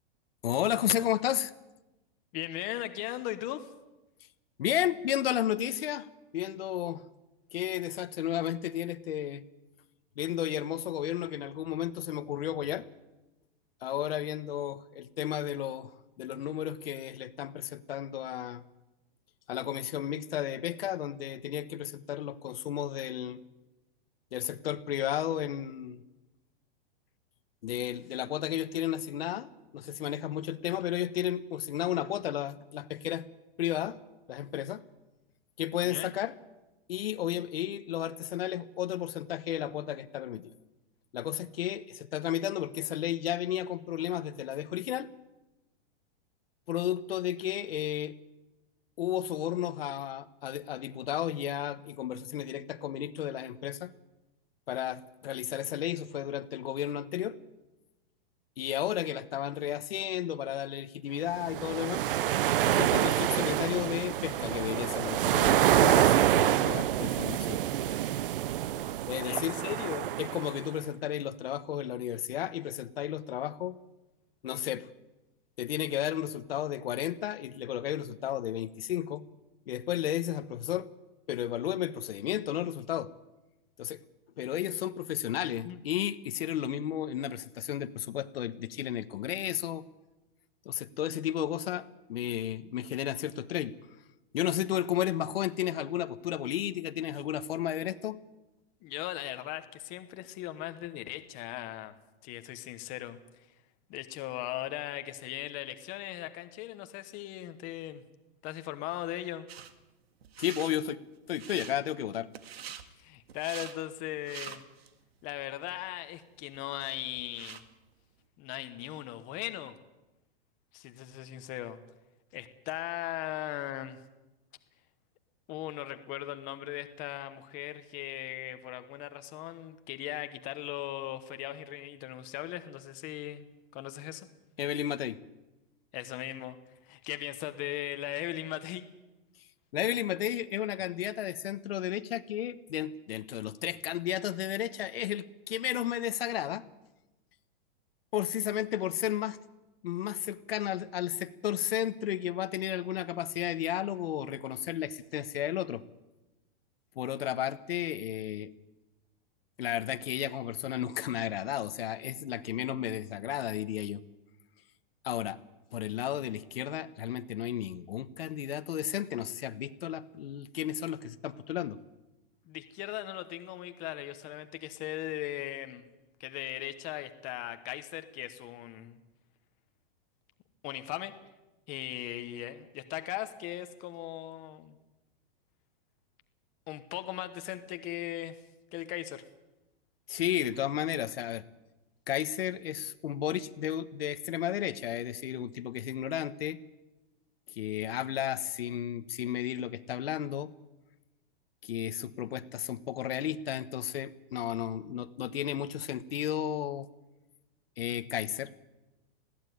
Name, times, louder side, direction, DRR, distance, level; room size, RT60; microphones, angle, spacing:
voice 1, 0.4-1.5 4.6-7.1 7.5-9.4 10.2-12.8 13.8-18.6 19.5-23.4 24.3-26.0 27.6-33.2 33.6-34.0 34.3-34.8 35.6-36.3 36.9-40.5 41.1-45.1 46.7-48.1 49.0-53.9 54.7-57.4 58.6-62.0 62.6-68.0 69.1-69.6 70.2-73.8 74.4-74.9 75.6-79.2 79.7-80.9 81.3-83.1 83.8-84.0 84.4-89.8 90.6-93.7 94.3-98.2 110.4-111.0 111.3-112.3 134.6-135.2 139.7-146.6 148.1-149.4 149.8-155.8 157.0-158.5 159.6-164.0 165.0-165.4 165.7-171.8 190.1-191.4 192.1-196.6 197.5-200.5 201.6-206.9 207.8-208.5, left 11 dB, 75° left, 12 dB, 1.2 m, -33 dB
voice 2, 2.3-3.7 35.8-36.1 69.2-70.1 85.6-85.8 98.8-102.0 102.2-103.2 103.9-108.0 108.4-109.5 113.0-114.6 115.2-117.6 118.4-119.8 120.7-121.8 122.3-124.0 125.5-133.5 133.7-134.3 135.9-136.6 136.8-138.8 172.5-175.8 176.2-179.0 180.6-181.1 181.7-184.8 186.7-188.4 188.7-189.2, left 15 dB, 25° left, 9 dB, 1.1 m, -38 dB
sound 1, 61.4-70.7, right 12 dB, 60° right, 0.9 m, -27 dB
sound 2, 109.5-109.7 110.2-110.8 111.3-111.7 112.3-112.8 113.3-113.8 114.2-114.9 115.4-115.5 116.2-116.3 116.5-117.7, right 9 dB, 80° right, 2.1 m, -44 dB
20.5 x 16.0 x 9.3 m, 1.0 s
supercardioid pair, 165°, 30 cm